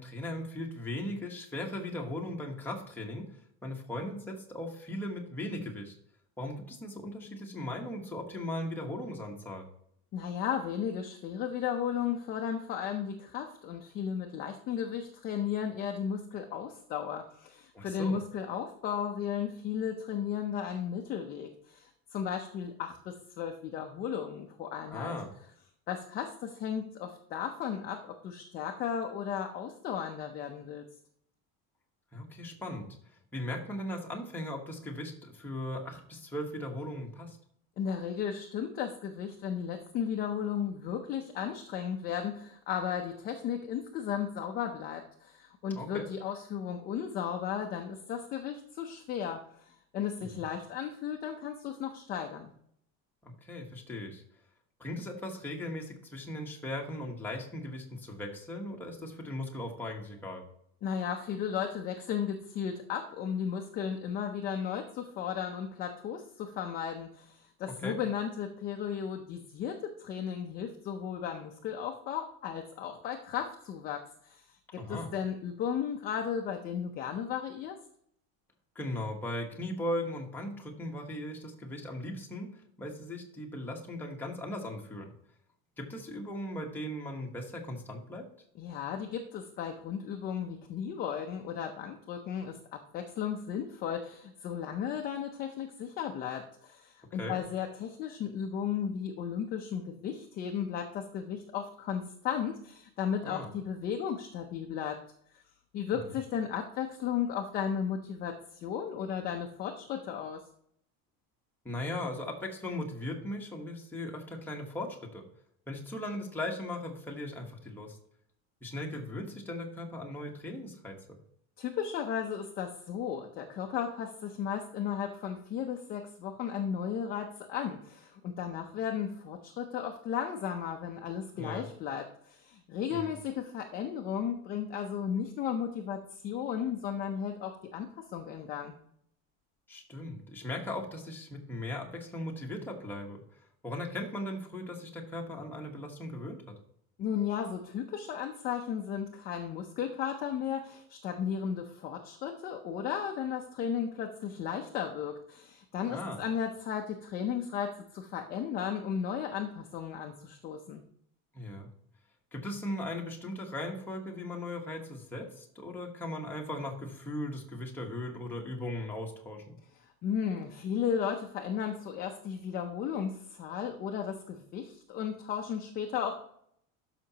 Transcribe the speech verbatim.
Trainer empfiehlt wenige schwere Wiederholungen beim Krafttraining. Meine Freundin setzt auf viele mit wenig Gewicht. Warum gibt es denn so unterschiedliche Meinungen zur optimalen Wiederholungsanzahl? Naja, wenige schwere Wiederholungen fördern vor allem die Kraft und viele mit leichtem Gewicht trainieren eher die Muskelausdauer. Ach Für den so. Muskelaufbau wählen viele Trainierende einen Mittelweg, zum Beispiel acht bis zwölf Wiederholungen pro Einheit. Ah, Was passt, das hängt oft davon ab, ob du stärker oder ausdauernder werden willst. ja, okay, spannend. Wie merkt man denn als Anfänger, ob das Gewicht für acht bis zwölf Wiederholungen passt? In der Regel stimmt das Gewicht, wenn die letzten Wiederholungen wirklich anstrengend werden, aber die Technik insgesamt sauber bleibt. Und wird Okay. die Ausführung unsauber, dann ist das Gewicht zu schwer. Wenn es sich Mhm. leicht anfühlt, dann kannst du es noch steigern. Okay, verstehe ich. Bringt es etwas, regelmäßig zwischen den schweren und leichten Gewichten zu wechseln oder ist das für den Muskelaufbau eigentlich egal? Naja, viele Leute wechseln gezielt ab, um die Muskeln immer wieder neu zu fordern und Plateaus zu vermeiden. Das Okay. sogenannte periodisierte Training hilft sowohl beim Muskelaufbau als auch bei Kraftzuwachs. Gibt es Aha. denn Übungen gerade, bei denen du gerne variierst? Genau, bei Kniebeugen und Bankdrücken variiere ich das Gewicht am liebsten, weil sie sich die Belastung dann ganz anders anfühlen. Gibt es Übungen, bei denen man besser konstant bleibt? Ja, die gibt es bei Grundübungen wie Kniebeugen oder Bankdrücken, ist Abwechslung sinnvoll, solange deine Technik sicher bleibt. Und bei Okay. sehr technischen Übungen wie olympischem Gewichtheben bleibt das Gewicht oft konstant, damit auch die Ah. Bewegung stabil bleibt. Wie wirkt sich Mhm. denn Abwechslung auf deine Motivation oder deine Fortschritte aus? Naja, also Abwechslung motiviert mich und ich sehe öfter kleine Fortschritte. Wenn ich zu lange das Gleiche mache, verliere ich einfach die Lust. Wie schnell gewöhnt sich denn der Körper an neue Trainingsreize? Typischerweise ist das so. Der Körper passt sich meist innerhalb von vier bis sechs Wochen an neue Reize an. Und danach werden Fortschritte oft langsamer, wenn alles gleich Ja. bleibt. Mhm. Regelmäßige Veränderung bringt also nicht nur Motivation, sondern hält auch die Anpassung in Gang. Stimmt. Ich merke auch, dass ich mit mehr Abwechslung motivierter bleibe. Woran erkennt man denn früh, dass sich der Körper an eine Belastung gewöhnt hat? Nun ja, so typische Anzeichen sind kein Muskelkater mehr, stagnierende Fortschritte oder wenn das Training plötzlich leichter wirkt. Dann ist es Ah, an der Zeit, die Trainingsreize zu verändern, um neue Anpassungen anzustoßen. ja. Gibt es denn eine bestimmte Reihenfolge, wie man neue Reize setzt, oder kann man einfach nach Gefühl das Gewicht erhöhen oder Übungen austauschen? Hm, viele Leute verändern zuerst die Wiederholungszahl oder das Gewicht und tauschen später auch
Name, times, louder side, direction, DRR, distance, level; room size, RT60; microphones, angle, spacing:
voice 1, 0.0-3.3 3.6-5.9 6.4-9.7 17.7-18.2 24.9-25.3 32.1-32.9 33.3-37.4 45.7-46.1 50.3-50.4 53.2-54.2 54.8-60.4 67.8-68.0 74.8-75.1 78.7-85.1 85.8-88.3 97.2-97.4 103.2-103.5 105.9-106.0 111.6-115.2 115.7-118.0 118.6-121.2 131.3-131.7 132.9-133.1 139.7-143.2 143.6-146.6 155.9-156.2 161.3-161.7 162.3-169.6, left 1 dB, 5° left, -1 dB, 1.1 m, -38 dB
voice 2, 10.1-25.1 25.9-30.8 37.8-52.5 60.8-74.4 74.7-77.8 88.6-105.0 105.7-110.4 121.6-137.9 138.1-138.7 147.0-160.8 170.0-176.1, left 8 dB, 25° left, 3 dB, 0.5 m, -35 dB
12.5 x 5.9 x 2.8 m, 0.67 s
cardioid pair, 180°, 39 cm